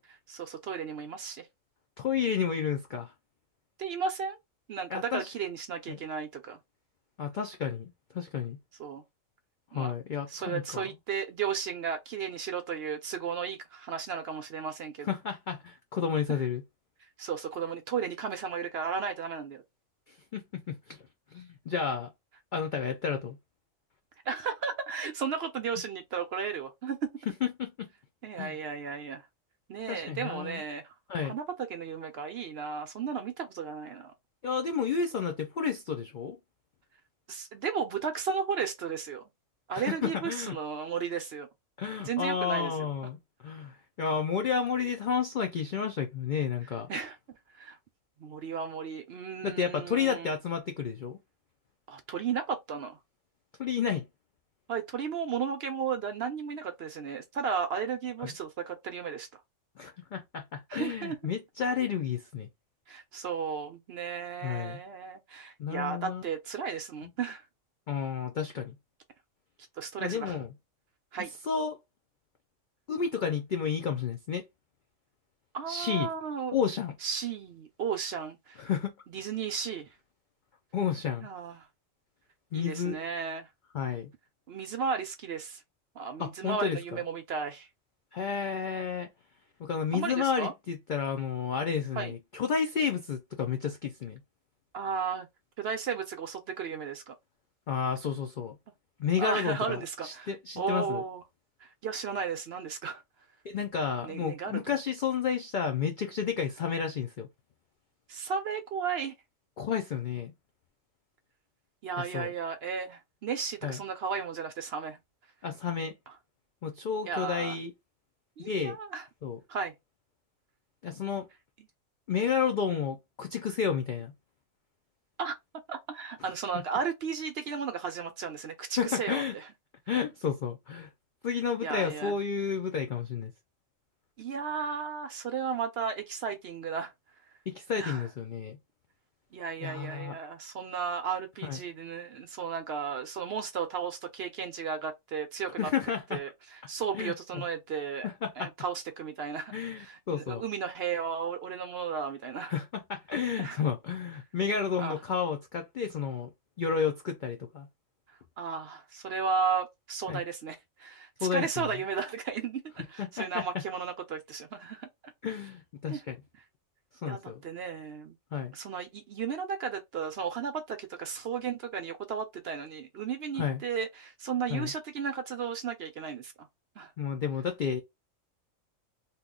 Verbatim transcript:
そうそう、トイレにもいますし。っトイレにもいるんすか？て言いません？なんか、あ、だから綺確麗にしなきゃいけないとか。あ、確かに。確かに。そう。まあ、はい。いや、それ、神そう言っか。て両親が綺麗にしろという都合のいい話なのかもしれませんけど。子供にさせる。そうそう、子供にトイレに神様いるから洗わないとダメなんだよ。じゃあ、あなたがやったらと。そんなこと両親に言ったら怒られるわ。いやいやいやいや。ねえ、で確かにな。もね、はい。花畑の夢か、いいな。そんなの見たことがないな。いや、でも、ゆえさんだってフォレストでしょ？すでも、ブタクサのフォレストですよ。アレルギー物質の森ですよ。全然良くないですよ。ああ。いや、森は森で楽しそうな気しましたけどね、なんか。森は森。うだってやっぱ鳥だっーん。て集まってくるでしょ？あ、鳥いなかったな。鳥いない。はい、鳥も物のけもだ何にもいなかったですね。ただ、アレルギー物質と戦ってる夢でした。めっちゃアレルギーっすね。そう、はい。ねえ。いやー、だっなるほどな。て辛いですもん。ああ、確かに。きっとストまあレスだ。でも、いっはい。そ海とかに行ってもいいかもしれないですね。シー、あー、オーシャン、シー、オーシャン、ディズニーシオーシャー。ン、あー、いいです水。ね。はい。水回り好きです。あ、あ、水本当回りの夢ですか？も見たい。へえ。僕あの、あんまり水回りってですか？言ったら、あの、あれですはい。ね。巨大生物とかめっちゃ好きですね。あー、巨大生物が襲ってくる夢ですか？ああ、そうそうそう。メガロドンあ、とかあるんですか？知って、知ってます？おー。いや、知らないです。何ですか？え、なんか、ね、ね、もうガルドン。昔存在しためちゃくちゃでかいサメらしいんですよ。サメ怖い。怖いですよね。いや、いやいやいそや、えー、ネッシーう。とかはい。そんな可愛いもんじゃなくてサメ。あ、サメ。もう超い巨や大ー、いやー、で、そう。はい。いやその、メガロドンを駆逐せよみたいな。あ、あの、そのなんか アールピージー 的なものが始まっちゃうんですね。駆逐せよって。そうそう。次の舞台はいやいや、そういう舞台かもしれないです。いやー、それはまたエキサイティングな。エキサイティングですよね。いやいいやいやいやや、そんな ー、はい。アールピージー でね、そうなんか、そのモンスターを倒すと経験値が上がって強くなってって、装備を整えてえ倒していくみたいな。そうそう。海の平和は俺俺のものだ、みたいな。そう。メガロドンの皮あ、を使って、その、鎧を作ったりとか。あー、それは壮はい。大ですね。壮大疲れそうなですよね。夢だとか言う、そういう生獣なことを言ってしまう。確かに。そいや、うなんですよ。だってね、はい。そのい夢の中だったら、そのお花畑とか草原とかに横たわってたいのに、海辺に行はい。って、そんなはい。勇者的な活動をしなきゃいけないんですか？もうでも、だって、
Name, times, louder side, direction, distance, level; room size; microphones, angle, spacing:
voice 1, 0.1-1.5 3.8-4.4 4.7-6.6 8.8-9.0 9.7-9.9 10.3-15.1 17.2-19.6 24.3-27.1 28.2-29.3 29.7-30.9 31.2-34.1 37.3-39.2 39.7-41.5 42.0-42.9 46.9-47.2 47.5-47.8 48.2-50.3 51.9-53.0 54.7-59.4 60.7-61.2 62.9-67.4 69.8-70.4 71.1-71.3 75.5-76.6 77.0-78.7 79.1-79.9 81.2-81.7 82.5-83.5 84.5-85.6 86.0-87.7 89.9-90.5 92.0-92.1 94.7-95.3 95.6-97.1 99.2-101.2 101.6-103.0 104.0-104.8 108.1-109.1 111.8-115.0 117.0-117.6 118.4-119.1 119.5-119.7 125.2-125.3 125.7-129.5 131.6-132.2 134.2-136.9 137.8-138.1 139.3-145.7 146.1-148.1 148.4-152.5 153.4-153.6 154.8-155.0 158.4-165.1 165.9-166.0 167.1-168.1 168.5-176.5 176.8-176.9, right 6 dB, 65° right, 0.7 m, -34 dB
voice 2, 2.0-3.1 4.9-5.3 5.9-6.0 7.2-7.9 8.1-8.6 9.7-10.8 15.0-16.6 20.3-21.0 21.3-22.1 22.5-23.4 27.4-27.9 28.4-28.6 29.9-30.6 31.1-31.4 34.4-36.4 39.7-40.6 41.8-46.9 49.4-51.2 53.6-54.0 58.2-58.3 59.8-62.5 64.4-64.8 65.6-66.2 67.9-68.7 70.0-70.5 71.4-71.8 72.9-74.4 75.7-76.1 76.5-76.9 78.6-78.9 80.7-81.3 82.5-83.0 83.7-84.1 86.2-86.8 88.1-89.1 89.6-94.2 97.7-98.6 99.0-101.0 103.4-107.3 109.6-110.3 112.1-112.3 113.6-113.8 115.4-115.9 116.6-117.7 118.4-118.8 119.2-119.4 120.8-121.3 122.1-124.1 126.5-126.6 128.8-129.3 129.9-130.9 131.2-133.3 137.5-138.6 139.6-140.2 141.4-141.6 145.6-146.2 146.9-147.4 148.0-148.5 149.5-150.4 152.5-156.3 156.6-157.7 160.1-160.2 161.2-161.7 163.0-163.4 165.2-166.1 167.0-167.4 168.3-168.5 173.4-173.6 174.5-174.7 177.0-177.8, left 7 dB, 75° left, 0.4 m, -31 dB
2.8 x 2.3 x 3.6 m
omnidirectional pair, 1.4 m